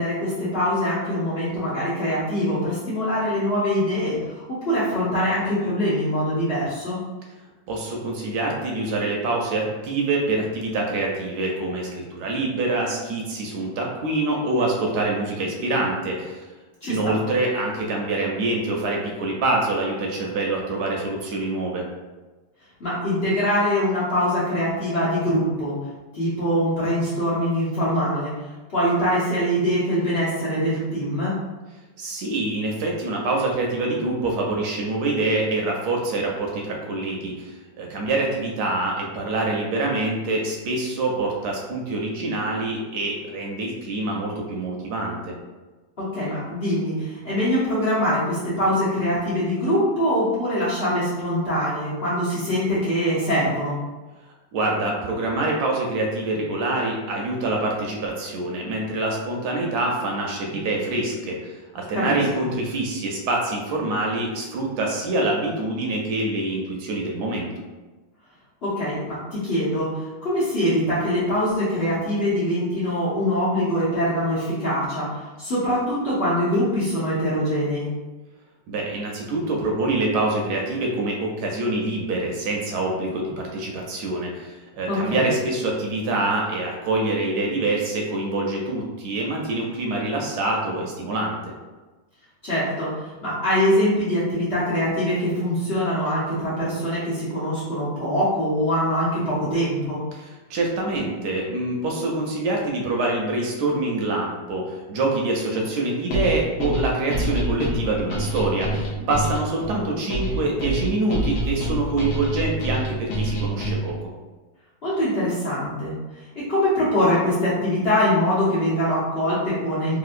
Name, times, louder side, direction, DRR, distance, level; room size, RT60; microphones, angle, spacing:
voice 1, 0.0-7.0 16.8-17.1 22.8-25.7 26.1-28.3 28.7-31.3 46.0-53.8 61.9-62.2 68.6-77.9 84.9-85.3 92.4-100.0 114.8-116.2 116.5-120.0, equal, 45° left, -10 dB, 0.8 m, -23 dB
voice 2, 7.7-16.5 16.9-21.8 32.0-45.3 54.5-67.5 78.7-91.4 100.1-114.0, right 2 dB, 75° right, -1 dB, 1.1 m, -25 dB
sound 1, 106.1-114.0, right 1 dB, 80° left, 1.3 m, -27 dB
3.1 x 2.8 x 2.4 m, 1.2 s
omnidirectional pair, 1.9 m